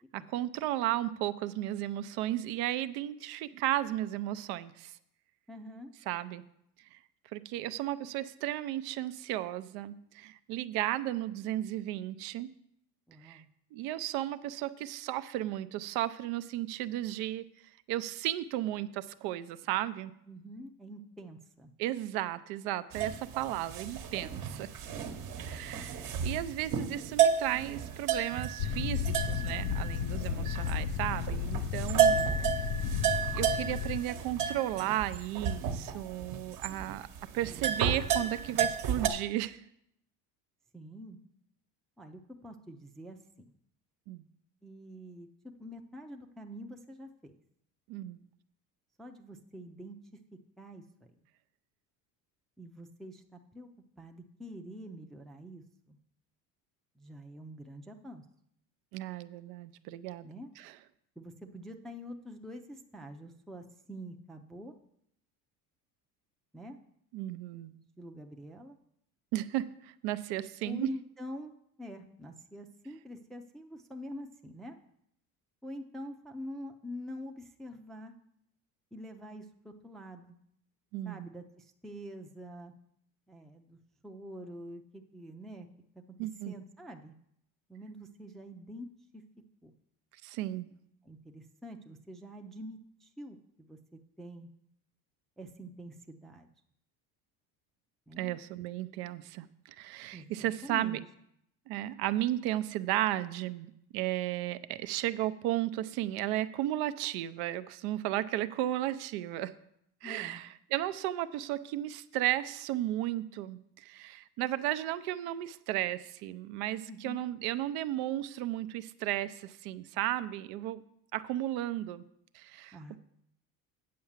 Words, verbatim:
A controlar um pouco as minhas emoções e a identificar as minhas emoções, Aham. sabe. Porque eu sou uma pessoa extremamente ansiosa, ligada no duzentos e vinte, Uau! e eu sou uma pessoa que sofre muito, sofre no sentido de eu sinto muitas coisas, sabe. Uhum. É intensa. Exato, exato, é essa palavra, intensa. E às vezes isso me traz problemas físicos, né, além dos emocionais, sabe. Então, eu queria aprender a controlar isso, a a perceber quando é que vai explodir. Sim. Olha, o que eu posso te dizer é assim, Hum, e tipo, metade do caminho você já fez. hum. Só de você identificar isso aí, e você estar preocupada e querer melhorar isso, já é um grande avanço, Ah, é verdade, obrigada. né. E você podia estar em outros dois estágios, eu sou assim e acabou, né, Uhum. estilo Gabriela, Nasci ou assim. então é, nasci assim, cresci assim, vou sou mesmo assim, né. Ou então fa não não observar e levar isso para o outro lado, sabe, Hum. da tristeza, eh, do choro, o que que, né, o que está acontecendo, Uhum. sabe. Pelo menos você já identificou. Sim. É interessante, você já admitiu que você tem essa intensidade, É, né. eu sou bem intensa. E você sabe, Exatamente. eh, a minha intensidade, eh, chega ao ponto, assim, ela é cumulativa, eu costumo falar que ela é cumulativa. Hã. Eu não sou uma pessoa que me estresso muito. Na verdade, não que eu não me estresse, mas que eu Uhum. não eu não demonstro muito estresse, assim, sabe. Eu vou acumulando. Ah,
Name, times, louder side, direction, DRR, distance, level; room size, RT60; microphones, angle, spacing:
voice 1, 0.1-5.0 6.1-6.4 6.9-7.0 7.3-12.5 13.2-13.4 13.7-17.5 17.9-20.1 21.8-24.7 25.4-32.5 33.3-37.1 37.3-39.6 44.1-44.2 47.9-48.2 58.9-60.3 60.6-60.8 67.1-67.7 69.3-70.9 80.9-81.3 86.2-86.5 90.2-90.7 98.2-101.0 101.7-109.5 110.0-120.8 121.1-122.0 122.3-123.0, right 14 dB, 80° right, 13 dB, 0.6 m, -34 dB
voice 2, 5.5-5.9 13.1-13.5 20.3-21.7 32.1-32.5 40.7-41.2 42.0-43.2 44.6-47.3 49.0-50.0 50.6-50.8 52.6-53.7 54.0-56.0 57.0-58.2 60.2-60.5 61.2-64.7 66.5-66.8 68.0-68.8 70.6-71.5 71.8-74.8 75.6-78.1 78.9-80.4 81.0-82.7 83.3-83.8 84.0-85.7 86.1-86.2 86.5-87.1 87.7-88.9 89.1-89.2 89.6-89.7 91.1-93.8 94.2-94.5 95.4-96.5 98.1-98.3 100.1-100.3 100.6-101.0 110.0-110.4 116.9-117.2 122.7-123.0, equal, ahead, 3 dB, 0.4 m, -46 dB
sound 1, 22.9-39.1, right 8 dB, 55° right, 1.1 m, -32 dB
sound 2, 28.6-34.0, left 7 dB, 65° left, 0.7 m, -33 dB
8.6 x 5.7 x 7.2 m, 0.75 s
cardioid pair, 135°, 38 cm